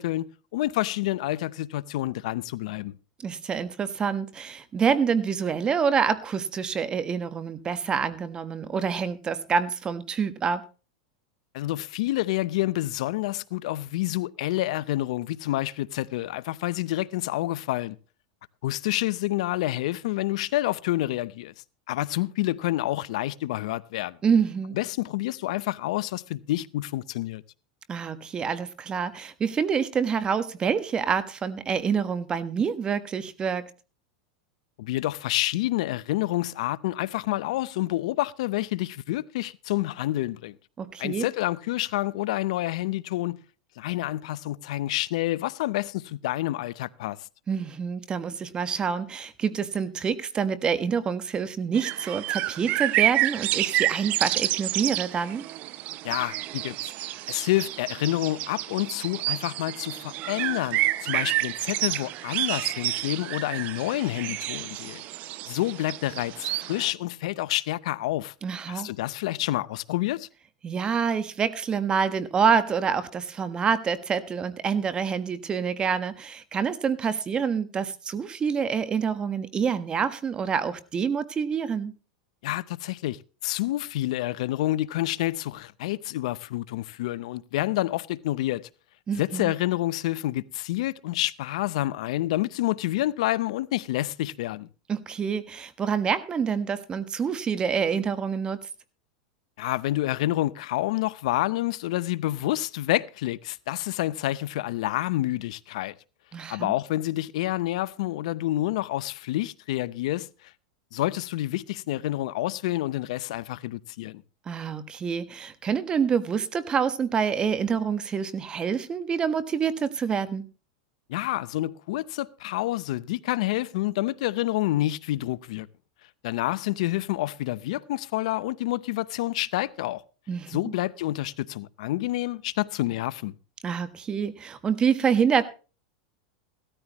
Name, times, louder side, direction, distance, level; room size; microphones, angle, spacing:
voice 1, 0.0-3.0 11.5-18.0 18.6-21.5 21.9-24.2 24.7-27.4 34.8-40.6 41.0-43.4 43.8-47.3 56.0-56.7 57.3-65.0 65.5-68.3 68.7-70.3 82.4-88.7 89.2-94.7 99.6-106.0 106.5-110.5 110.9-114.2 121.1-125.7 126.2-130.0 130.5-133.4, left 16 dB, 70° left, 0.6 m, -28 dB
voice 2, 3.2-10.6 24.2-24.8 27.9-33.7 40.8-41.3 47.5-55.5 68.4-68.9 70.6-81.9 89.1-89.5 94.9-98.7 106.3-106.7 114.5-120.5 130.3-130.6 133.6-135.5, right 6 dB, 25° right, 1.2 m, -27 dB
sound 1, 51.7-66.9, right 16 dB, 45° right, 0.7 m, -29 dB
17.0 x 13.5 x 3.0 m
hypercardioid pair, 115°, 4 cm